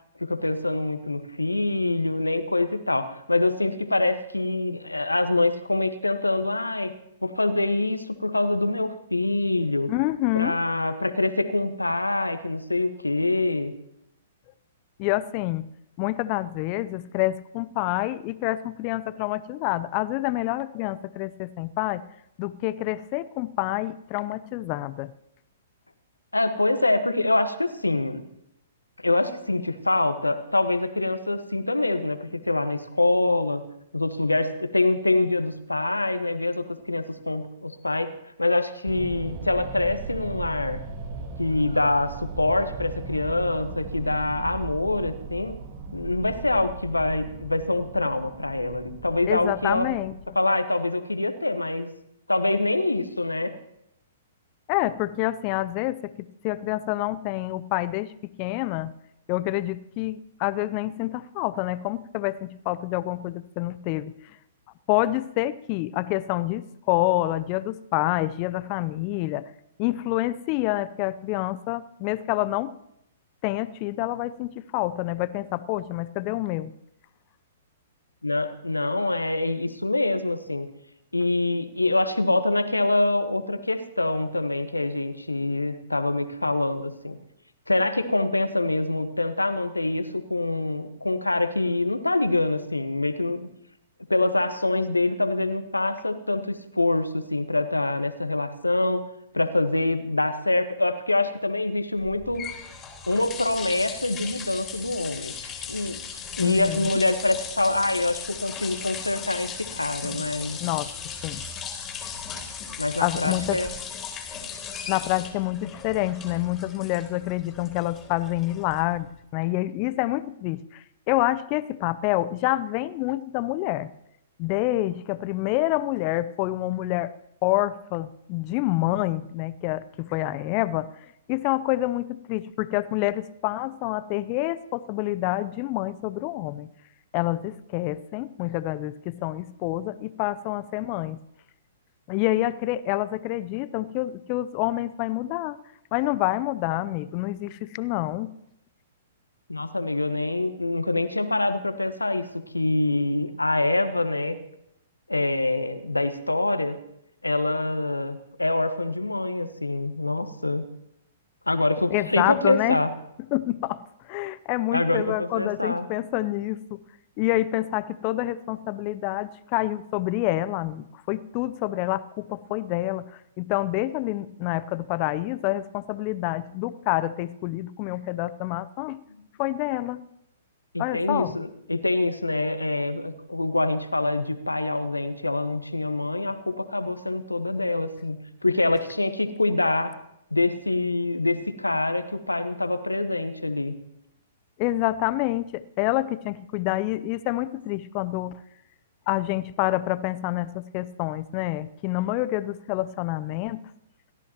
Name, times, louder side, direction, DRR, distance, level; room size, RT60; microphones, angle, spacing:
voice 1, 0.2-6.9 7.2-9.9 10.3-13.7 26.3-28.3 29.0-33.6 33.9-38.1 38.4-40.8 41.4-45.6 45.9-49.9 50.3-51.9 52.3-53.5 78.2-80.7 81.1-87.2 87.7-93.5 94.1-99.1 99.3-102.4 103.1-106.0 106.4-110.6 112.8-113.7 149.5-154.4 155.1-156.8 157.2-160.6 161.5-162.9 164.7-165.9 180.7-188.2 188.4-190.0 190.3-193.7, left 2 dB, 85° left, 9 dB, 1.4 m, -25 dB
voice 2, 9.9-10.6 15.0-15.7 16.0-22.0 22.4-25.1 49.3-50.4 54.7-58.9 59.3-64.1 64.9-69.5 69.8-72.8 73.4-76.7 106.4-106.9 110.6-110.9 111.2-111.4 113.0-113.6 114.9-123.9 124.4-127.1 127.4-130.9 131.3-136.7 137.1-141.2 142.1-145.6 145.9-148.3 161.9-162.8 163.3-166.8 167.2-179.0 179.4-180.1 180.8-181.4 194.6-198.3 199.1-203.6, left 17 dB, 35° left, 16 dB, 0.7 m, -27 dB
sound 1, 38.8-50.2, right 4 dB, 40° right, 2.0 m, -38 dB
sound 2, 102.0-119.1, left 6 dB, 20° left, 3.5 m, -37 dB
29.5 x 13.5 x 3.0 m, 0.80 s
figure-of-eight pair, 115°, 0 cm